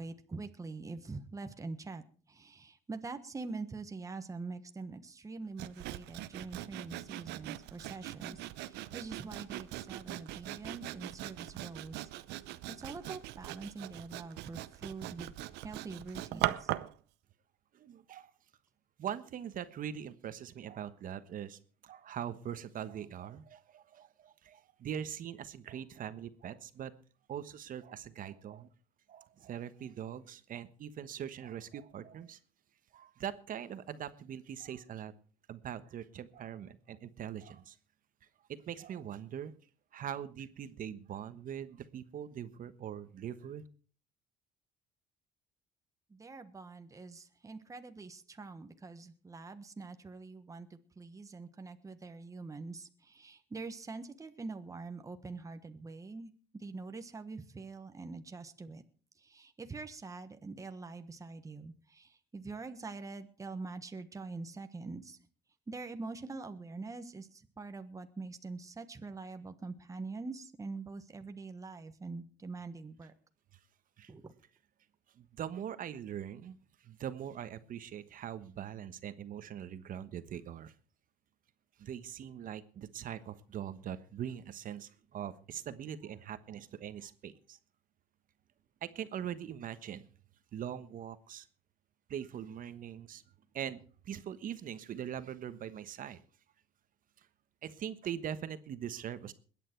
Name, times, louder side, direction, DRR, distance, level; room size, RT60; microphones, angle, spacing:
voice 1, 0.0-12.1 12.8-15.3 15.6-16.7 46.1-58.8 59.2-65.2 65.7-73.1 74.1-74.3, right 3 dB, 20° right, 8 dB, 1.3 m, -44 dB
Sawing, 5.6-17.0, right 16 dB, 90° right, 0.8 m, -41 dB
voice 2, 17.7-18.3 19.0-26.9 27.3-28.7 29.1-32.4 32.9-35.1 35.5-37.8 38.7-39.5 39.9-43.6 74.0-74.1 75.2-80.7 81.8-87.6 88.8-90.0 90.5-91.5 92.1-93.2 93.5-93.8 94.0-96.2 97.6-99.3, right 9 dB, 55° right, 12 dB, 1.2 m, -42 dB
21.5 x 9.2 x 4.5 m, 0.40 s
cardioid pair, 110°, 17 cm